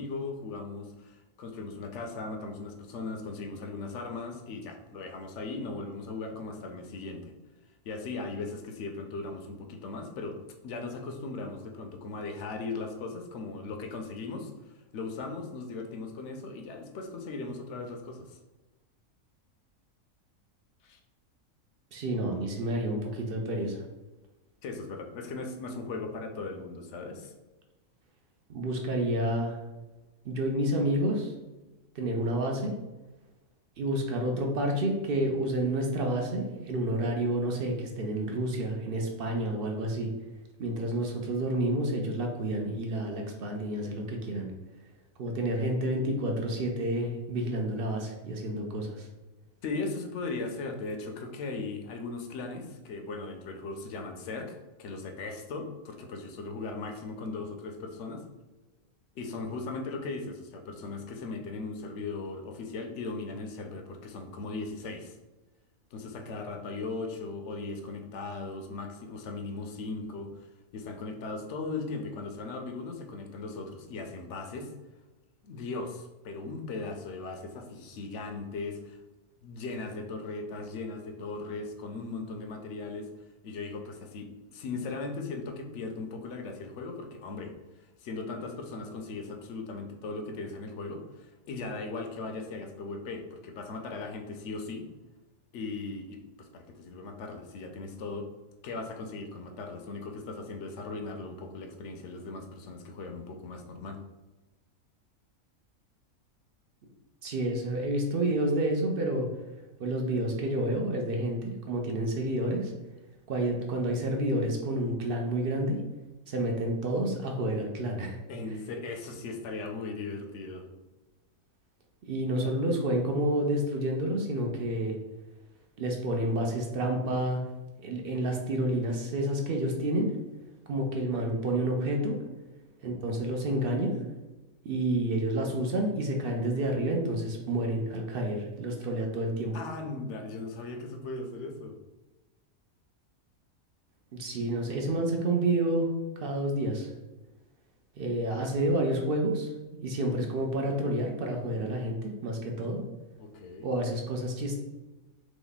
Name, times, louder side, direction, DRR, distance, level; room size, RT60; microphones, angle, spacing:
voice 1, 0.0-7.3 7.8-18.4 20.8-21.0 24.6-27.3 49.6-58.2 59.2-65.2 65.9-74.7 75.4-79.0 79.4-83.1 83.4-94.9 95.5-98.3 98.6-104.0 118.3-120.7 139.5-141.8 153.2-153.7, left 3 dB, 65° left, 4 dB, 0.8 m, -38 dB
voice 2, 21.9-23.8 28.5-29.6 30.2-31.3 32.0-32.7 33.8-40.1 40.6-44.5 45.2-49.1 107.2-109.3 109.8-112.7 113.3-115.8 116.3-118.2 122.1-125.0 125.8-127.4 127.8-130.1 130.7-132.2 132.8-133.9 134.6-139.6 144.2-145.9 146.2-146.9 148.0-149.5 149.8-152.8 153.6-154.6, right 1 dB, 60° right, 2 dB, 0.6 m, -29 dB
3.2 x 3.0 x 3.9 m, 1.1 s
omnidirectional pair, 1.5 m